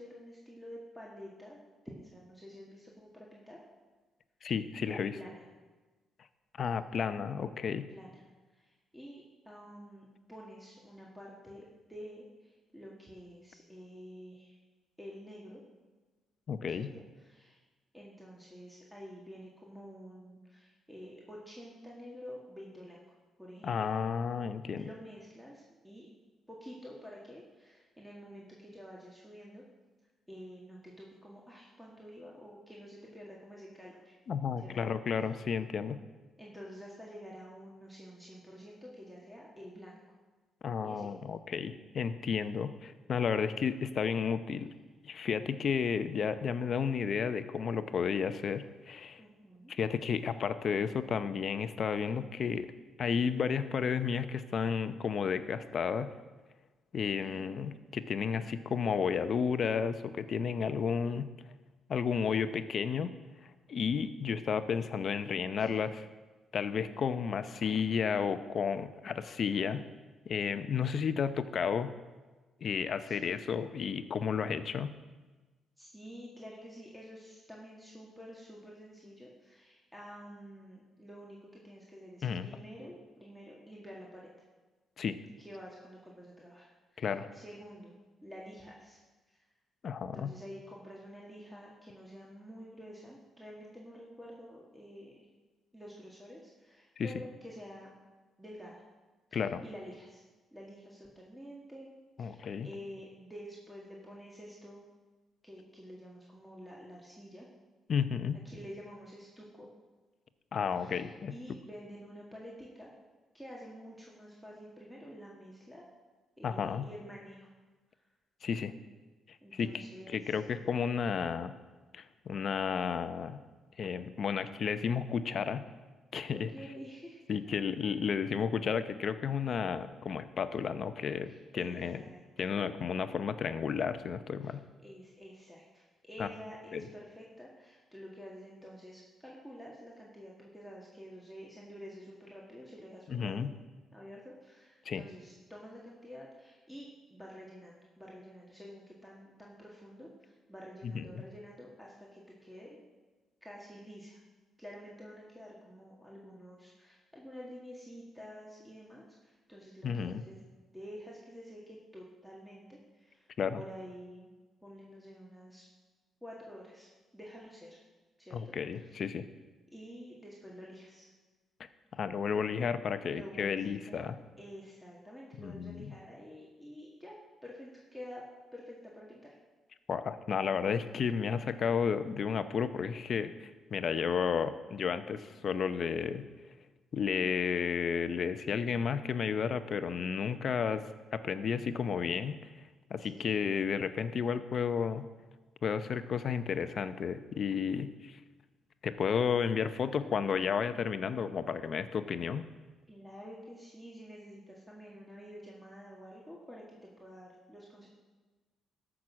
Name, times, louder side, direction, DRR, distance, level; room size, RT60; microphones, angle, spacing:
voice 1, 0.0-1.6 1.8-3.6 4.9-5.4 7.9-8.2 8.5-14.6 15.0-15.6 16.7-17.6 17.9-23.0 23.4-23.9 24.8-26.1 26.5-29.6 30.3-34.1 34.6-34.9 36.4-40.0 40.8-41.1 42.5-42.6 49.2-49.7 57.3-57.7 65.7-65.8 73.1-73.3 75.8-84.3 85.4-87.9 88.2-89.0 89.3-89.5 90.1-95.3 95.7-97.9 98.4-98.8 99.3-100.2 100.5-104.8 105.4-107.5 108.3-109.7 110.7-112.9 113.3-115.8 116.4-117.5 117.9-118.1 118.6-118.8 119.4-120.4 126.3-127.5 131.3-132.4 134.4-143.6 143.9-152.8 153.4-154.2 154.6-160.4 160.7-163.3 163.5-164.3 164.6-165.7 166.2-167.8 168.2-169.2 169.7-171.1 173.0-173.9 174.4-177.2 177.4-178.2 178.5-179.3 193.0-193.2 202.9-207.9, equal, ahead, -4 dB, 1.8 m, -49 dB
voice 2, 4.4-5.1 6.6-7.9 16.5-16.9 23.6-24.9 34.3-36.0 40.6-44.7 45.0-49.2 49.7-52.7 53.0-56.1 56.9-61.3 61.9-63.1 63.4-65.9 66.5-69.8 70.3-71.9 72.6-74.9 82.2-82.5 85.0-85.2 87.0-87.3 89.8-90.3 97.0-97.1 99.3-99.6 102.2-102.7 107.9-108.4 110.5-111.3 116.4-116.9 118.4-118.7 119.5-121.5 121.9-123.4 123.8-125.6 126.1-126.5 127.3-132.0 132.4-134.6 136.2-136.3 136.7-136.8 143.1-143.5 144.8-145.0 150.9-151.2 159.8-160.2 163.4-163.6 168.3-169.3 171.9-174.2 175.4-175.9 179.9-186.3 186.9-190.8 191.1-192.6 192.9-195.1 195.6-198.2 198.8-202.4, left 6 dB, 55° left, 11 dB, 0.7 m, -32 dB
14.0 x 6.1 x 6.1 m, 1.3 s
cardioid pair, 90°, 0 cm